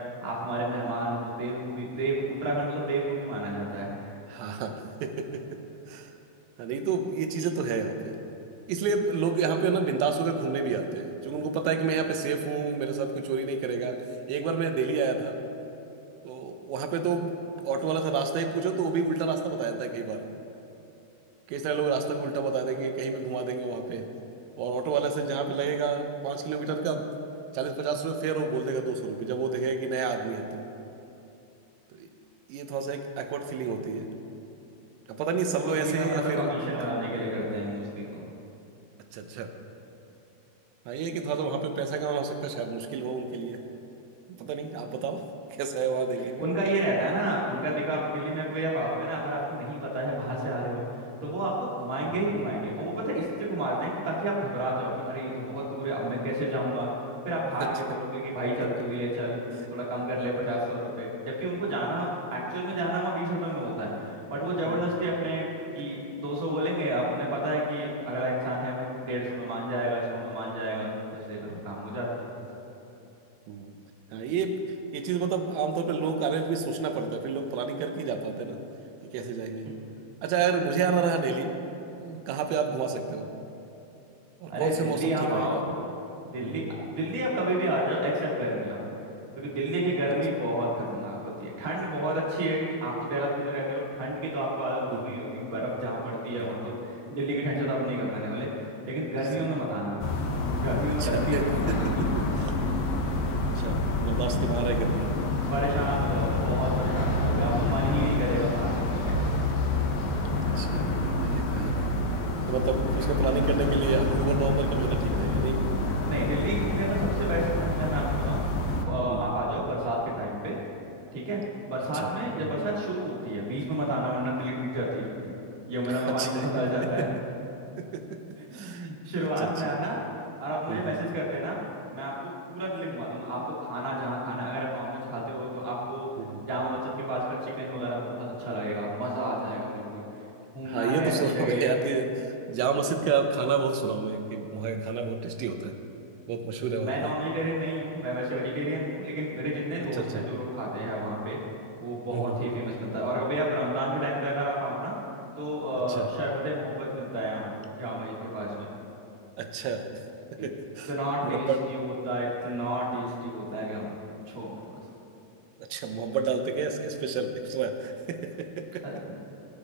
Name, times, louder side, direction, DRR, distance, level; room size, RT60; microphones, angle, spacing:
voice 1, 0.2-4.1 35.6-38.2 46.4-56.9 57.2-65.5 65.7-72.3 84.5-85.9 86.3-88.8 89.4-100.2 100.5-102.0 105.5-109.4 116.0-118.4 118.8-120.6 121.1-121.4 121.7-125.3 125.7-127.1 128.5-130.0 130.4-131.6 131.9-136.1 136.4-136.8 137.1-140.0 140.5-141.7 146.8-151.4 151.8-154.9 155.4-157.5 157.8-158.7 160.4-160.5 160.9-164.6 168.8-169.1, right 1 dB, 70° right, -4 dB, 0.8 m, -30 dB
voice 2, 4.3-5.5 5.9-6.1 6.6-8.2 8.7-15.4 16.3-17.4 17.6-20.3 21.5-24.1 24.6-27.1 27.5-30.6 31.9-32.1 32.5-34.1 35.1-36.5 39.1-39.5 40.9-43.6 44.3-45.3 45.6-46.5 52.0-52.1 57.6-57.7 64.6-64.9 65.8-65.9 73.5-73.8 74.1-78.6 79.0-79.8 80.2-81.6 82.0-83.3 84.4-85.6 86.4-86.7 94.9-95.1 96.4-96.6 99.4-99.5 101.0-102.6 103.6-105.1 110.3-111.9 112.5-115.7 119.1-119.4 121.9-122.6 125.9-126.5 126.8-127.1 127.8-128.9 129.2-129.7 130.7-130.9 136.2-136.5 140.6-145.7 146.3-147.0 149.9-150.3 152.1-152.5 155.9-156.1 159.4-160.0 160.4-160.9 161.2-161.6 165.7-169.0, right 5 dB, 85° right, 6 dB, 3.6 m, -30 dB
sound 1, 100.0-118.8, left 2 dB, 80° left, 2.1 m, -27 dB
19.0 x 9.9 x 4.2 m, 2.9 s
omnidirectional pair, 5.9 m